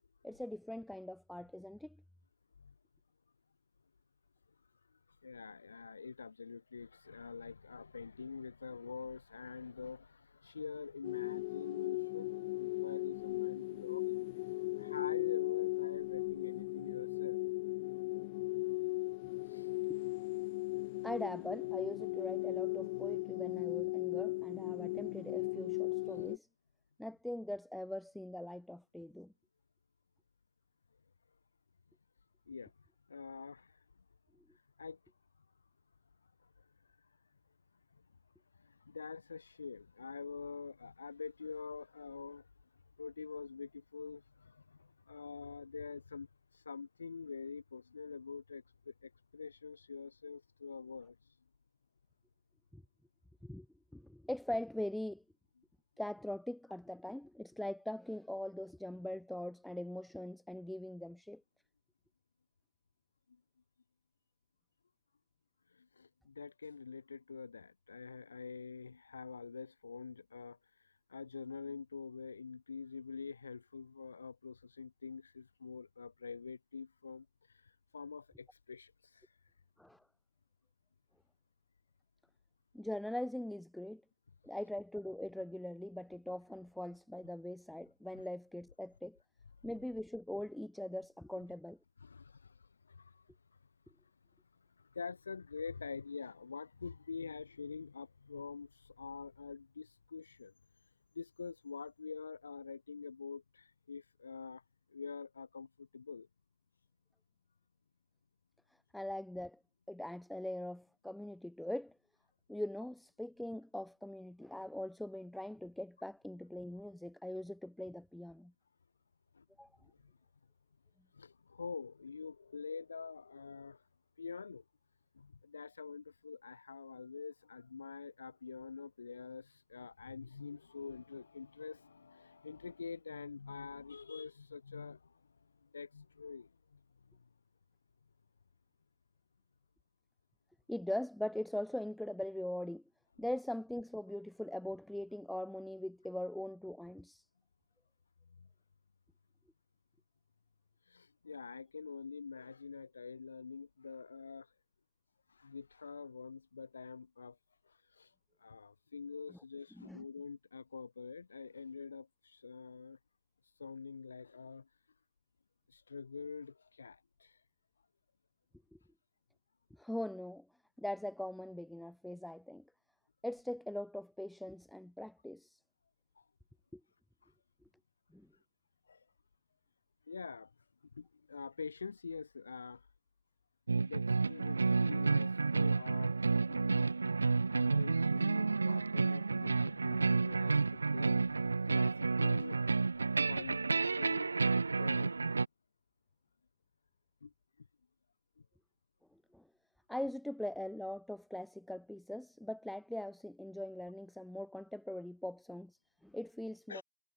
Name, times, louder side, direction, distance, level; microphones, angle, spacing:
voice 1, 0.2-2.0 19.9-20.0 21.0-26.5 27.0-29.3 52.7-52.8 53.4-53.7 53.9-55.2 56.0-61.4 79.8-80.0 82.7-84.0 84.4-89.2 89.6-91.8 108.9-109.6 109.9-112.0 112.5-118.5 119.6-119.7 140.7-142.8 143.2-147.2 159.3-159.4 159.8-160.0 168.7-168.8 169.7-170.5 170.8-172.6 173.2-175.6 176.7-176.8 178.1-178.3 199.3-199.4 199.9-206.8, left 1 dB, ahead, 0.7 m, -42 dB
voice 2, 5.1-17.4 19.4-19.7 24.8-24.9 26.1-26.2 32.5-32.7 33.1-33.8 34.5-35.0 36.4-37.2 38.5-42.5 43.0-51.4 65.7-79.5 88.1-88.3 92.0-93.3 94.8-100.5 101.1-104.6 104.9-106.3 119.3-119.4 119.8-120.1 121.1-123.9 124.2-124.6 125.1-135.2 135.6-136.8 137.1-137.2 148.4-148.5 150.8-154.5 155.3-157.4 157.6-163.0 163.4-164.7 165.7-167.4 176.1-176.2 177.2-177.3 178.9-179.1 180.0-180.5 180.9-182.9 183.7-186.1 186.5-186.9 187.5-192.9 193.2-194.4 194.7-195.3 197.2-197.7 206.7-206.8, left 5 dB, 65° left, 1.6 m, -46 dB
sound 1, 11.0-26.4, left 23 dB, 25° left, 1.3 m, -37 dB
sound 2, 183.7-195.5, right 4 dB, 75° right, 1.2 m, -31 dB
hypercardioid pair, 155°, 0 cm